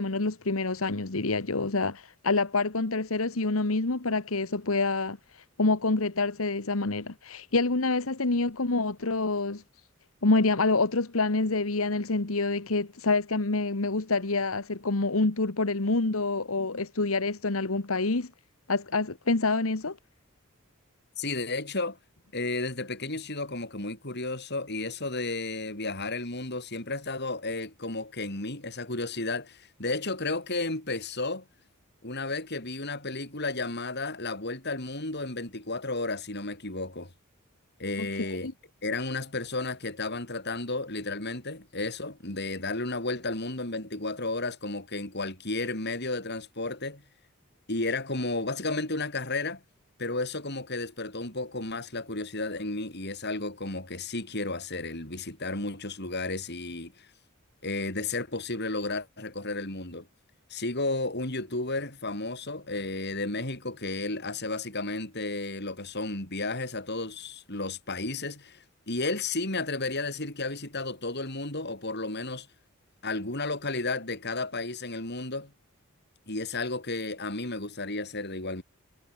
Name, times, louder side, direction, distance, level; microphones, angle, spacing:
voice 1, 0.0-9.6 10.2-18.3 18.7-20.0 38.0-38.5, left 3 dB, 85° left, 1.5 m, -27 dB
voice 2, 21.2-22.0 22.3-31.4 32.0-37.1 37.8-38.5 38.8-47.0 47.7-49.6 50.0-57.1 57.6-60.1 60.5-72.5 73.0-75.5 76.3-78.6, left 2 dB, 55° left, 8.0 m, -33 dB
head